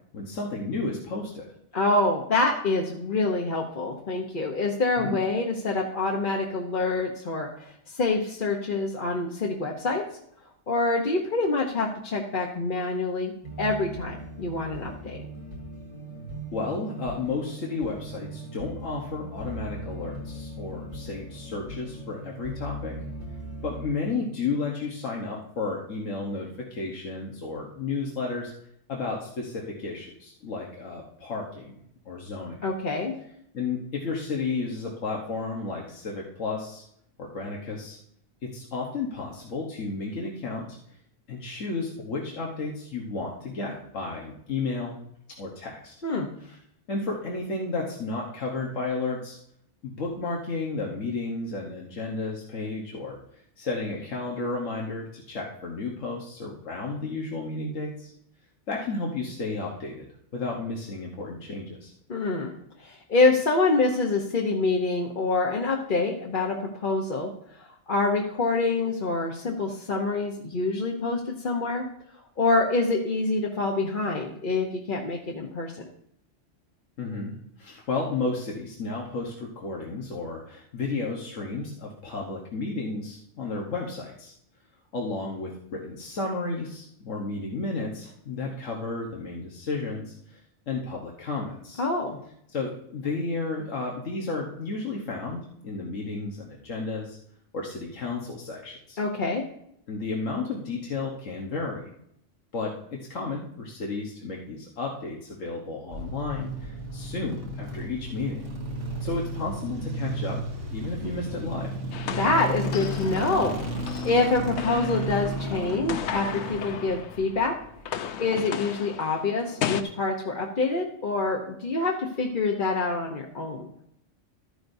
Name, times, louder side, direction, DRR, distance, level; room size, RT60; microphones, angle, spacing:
voice 1, 0.1-1.5 5.0-5.2 16.5-23.0 23.6-28.5 28.9-31.8 32.0-32.6 33.5-36.9 37.2-38.0 38.4-40.8 41.3-45.0 45.4-45.9 46.4-46.6 46.9-49.4 49.8-58.1 58.7-60.1 60.3-61.9 77.0-84.3 84.9-90.4 90.7-91.8 92.5-97.2 97.5-99.0 99.9-101.9 102.5-108.4 109.0-110.4 110.7-111.7, left 3 dB, 90° left, -2 dB, 1.6 m, -32 dB
voice 2, 1.7-10.1 10.7-13.3 13.6-15.2 32.6-33.1 46.0-46.3 62.1-62.5 62.8-71.9 72.4-75.7 91.8-92.2 99.0-99.4 112.2-117.6 118.2-123.7, left 3 dB, 45° left, -1 dB, 1.0 m, -26 dB
sound 1, 13.4-23.9, right 1 dB, 90° right, 2.6 m, -39 dB
sound 2, 105.9-118.1, right 1 dB, 75° right, 1.6 m, -34 dB
sound 3, 111.9-117.4 117.7-119.8, left 9 dB, 70° left, 0.9 m, -35 dB
13.0 x 10.0 x 2.7 m, 0.71 s
omnidirectional pair, 1.3 m